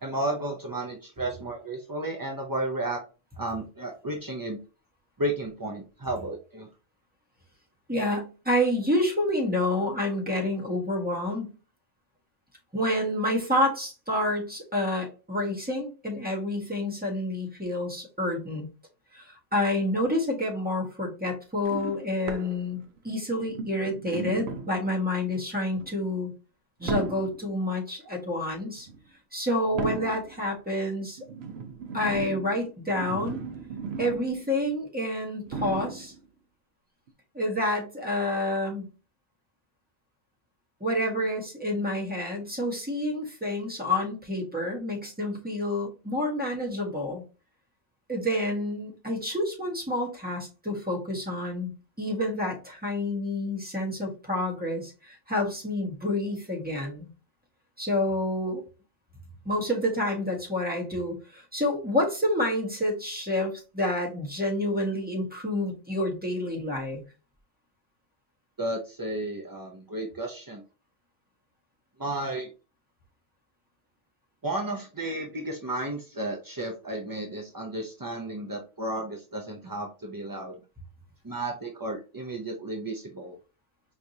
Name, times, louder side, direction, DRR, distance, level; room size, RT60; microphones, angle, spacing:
voice 1, 0.0-3.0 3.4-4.6 5.2-6.7 68.6-70.6 72.0-72.5 74.4-80.6 81.2-83.4, right 1 dB, 30° right, 0 dB, 0.3 m, -33 dB
voice 2, 7.9-11.5 12.7-18.7 19.1-26.3 26.8-28.9 29.3-31.2 31.9-33.4 34.0-36.1 37.3-38.9 40.8-47.2 48.1-51.7 52.0-57.1 57.8-58.6 59.4-67.0, left 1 dB, 10° right, -2 dB, 1.4 m, -28 dB
sound 1, 21.6-23.0 23.5-24.9 25.7-26.0 26.8-27.5 28.8-29.0 29.7-30.4 31.2-34.4 34.7-34.8 35.5-36.2 37.1-37.2, right 4 dB, 65° right, 0.8 m, -36 dB
4.8 x 3.1 x 2.6 m, 0.33 s
omnidirectional pair, 1.3 m